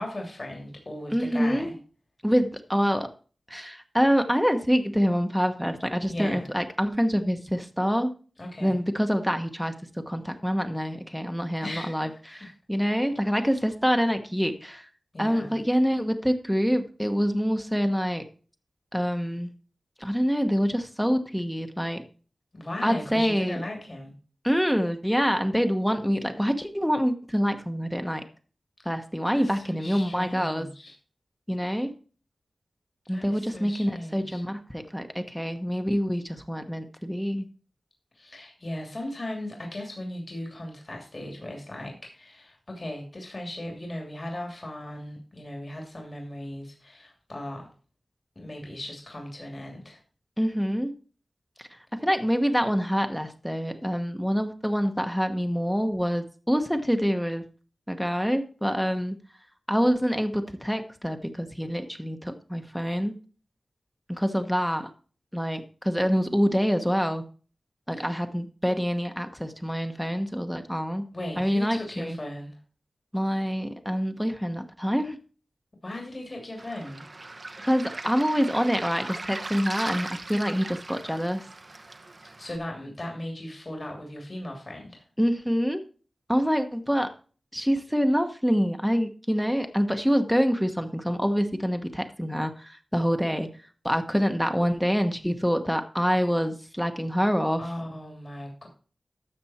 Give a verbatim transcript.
other friend or with the guy? Mhm. With well, um, I don't speak to him on purpose. Like I just don't Yeah. rep- like I'm friends with his sister. Then Okay. because of that, he tries to still contact me. I'm like, no, okay, I'm not here. I'm not alive. You know, like I like his sister, and I like you. Um, Yeah. but yeah, no, with the group, it was more so like, um, I don't know, they were just salty. Like I'd Why? Because you didn't say, like him. mm, yeah, and they'd want me like, why do you want me to like someone I don't like? Firstly, why are you That's so backing him? You're my girls, strange. you know? And That they were is just so making it so strange. dramatic. Like, okay, maybe we just weren't meant to be. Yeah, sometimes I guess when you do come to that stage where it's like, okay, this friendship, you know, we had our fun, you know, we had some memories, but maybe it's just come to an end. Mm-hmm. I feel like maybe that one hurt less though. Um, one of the ones that hurt me more was also to do with a guy, but um, I wasn't able to text her because he literally took my phone. Because of that, like, because it was all day as well. Like, I had barely any access to my own phone, so it was like, oh, Wait, I really who took liked your you. phone? My um boyfriend at the time, Why did he take your phone? because I'm always on it, right? Just texting her, and I feel like he just got jealous. So that that made you fall out with your female friend. Mm-hmm. I was like, but she's so lovely. I, you know, and but she was going through something, so I'm obviously gonna be texting her the whole day. But I couldn't that one day, and she thought that I was slagging her off. Oh my God.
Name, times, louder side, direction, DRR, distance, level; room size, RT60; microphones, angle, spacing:
voice 1, 0.0-1.7 6.1-6.5 8.4-8.8 11.6-12.5 13.3-13.4 15.1-15.6 22.5-24.1 29.3-30.9 33.1-34.4 38.1-47.7 48.3-50.0 67.9-68.2 71.1-72.6 75.8-77.1 82.4-85.0 97.6-98.7, left 1 dB, 40° left, 1 dB, 2.7 m, -37 dB
voice 2, 1.1-1.8 2.2-3.1 3.5-8.1 8.6-9.7 10.1-14.9 15.2-18.2 18.9-19.5 20.0-22.0 22.8-23.6 24.4-28.2 28.8-30.7 31.5-31.9 33.1-37.5 50.4-50.9 51.6-57.4 57.9-59.2 59.7-63.2 64.1-64.9 65.3-67.2 67.9-71.1 71.4-72.2 73.1-75.2 77.6-81.5 85.2-85.8 86.3-87.1 87.5-93.5 93.8-97.6, equal, ahead, 6 dB, 1.1 m, -26 dB
Waves surf, 76.6-82.6, right 2 dB, 45° right, 0.9 m, -39 dB
12.5 x 6.9 x 4.3 m, 0.39 s
wide cardioid pair, 75°, 0 cm